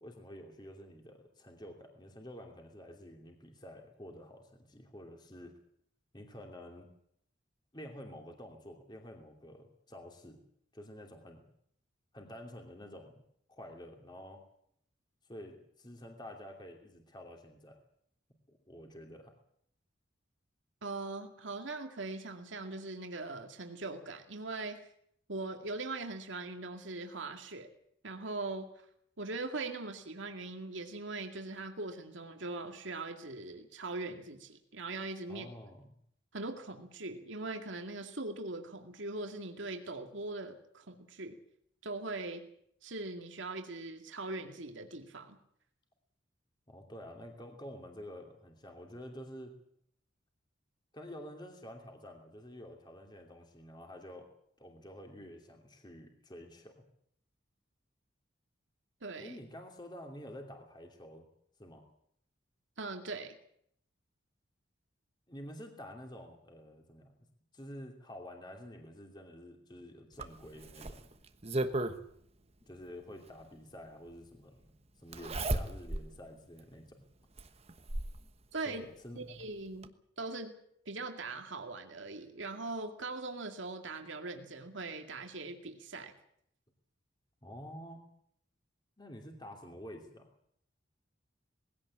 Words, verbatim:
为什么会有趣？就是你的成就感，你的成就感可能是来自于你比赛获得好成绩，或者是你可能练会某个动作，练会某个招式，就是那种很很单纯的那种快乐，然后所以支撑大家可以一直跳到现在，我觉得啊。呃，好像可以想象，就是那个成就感，因为我有另外一个很喜欢的运动是滑雪，然后我觉得会那么喜欢原因，也是因为就是它过程中就要需要一直超越你自己，然后要一直面对哦，很多恐惧，因为可能那个速度的恐惧，或者是你对陡坡的恐惧，都会是你需要一直超越你自己的地方。哦，对啊，那跟跟我们这个很像，我觉得就是可能有的人就是喜欢挑战嘛，就是越有挑战性的东西，然后他就我们就会越想去追求。哎，你对，刚刚说到你有在打排球是吗？嗯，对。你们是打那种呃怎么样，就是好玩的，还是你们是真的是就是有正规的那种，Zipper. 就是会打比赛啊，或者是什么什么联假日联赛之类的那种？最是是近都是比较打好玩的而已，然后高中的时候打比较认真，会打一些比赛。哦，那你是打什么位置的啊？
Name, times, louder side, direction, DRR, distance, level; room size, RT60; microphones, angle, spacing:
voice 1, 0.0-5.5 6.1-6.9 7.7-10.4 10.7-11.4 12.1-13.1 13.5-14.4 15.3-17.8 18.5-19.3 35.3-35.9 46.7-49.5 50.9-54.3 54.6-56.7 59.2-61.3 61.6-61.8 65.3-67.1 67.5-71.1 72.6-77.0 78.1-78.3 78.6-79.4 87.4-88.0 89.0-90.3, equal, 20° left, 2 dB, 2.8 m, -49 dB
voice 2, 20.8-24.8 25.3-27.7 28.0-28.7 29.2-35.5 36.3-41.4 41.8-42.4 42.8-45.4 59.0-59.4 62.8-63.3 78.5-78.8 79.2-80.6 80.9-86.1, right 3 dB, 75° right, 4 dB, 2.2 m, -41 dB
Zipper (clothing), 70.2-72.0 73.4-73.5 75.1-76.1 76.6-76.7 77.4-78.2 79.4-79.5 79.8-79.9, right 2 dB, 30° right, 1.2 m, -35 dB
20.0 x 16.5 x 8.7 m, 0.69 s
head